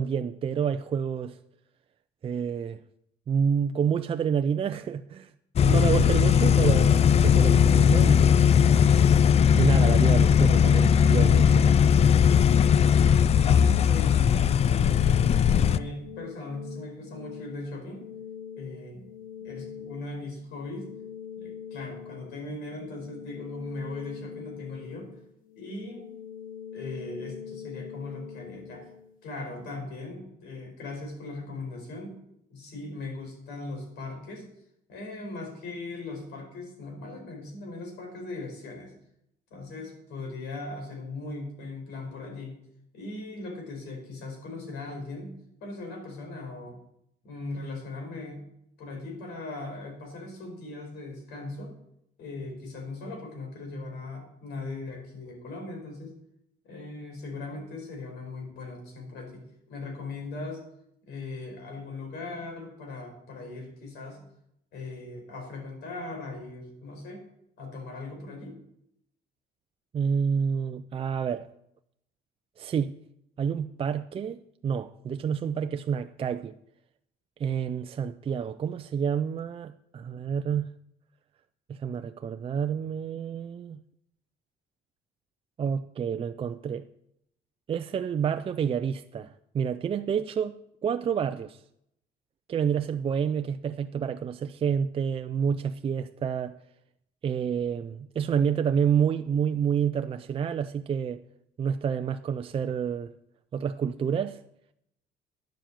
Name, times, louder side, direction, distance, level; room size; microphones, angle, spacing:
voice 1, 0.0-1.4 2.2-2.8 3.3-5.3 5.6-8.3 9.6-11.7 69.9-71.5 72.6-72.9 73.4-76.6 77.4-80.7 81.7-83.8 85.6-86.9 87.7-91.6 92.5-96.6 97.2-101.2 101.6-103.1 103.5-104.4, right 7 dB, 35° right, 0.4 m, -28 dB
sound 1, 5.6-15.8, left 7 dB, 40° left, 0.4 m, -19 dB
voice 2, 13.4-18.0 18.6-19.1 19.4-20.9 21.4-25.1 25.5-26.1 26.7-28.9 29.2-32.2 32.5-34.5 34.9-38.9 39.5-42.5 42.9-46.8 47.2-48.5 48.8-51.7 52.2-56.1 56.6-60.6 61.0-64.2 64.7-67.2 67.6-68.6, left 2 dB, 85° left, 4.9 m, -39 dB
sound 2, 14.8-29.8, left 7 dB, 55° left, 1.7 m, -43 dB
10.5 x 7.1 x 7.5 m
cardioid pair, 110°, 17 cm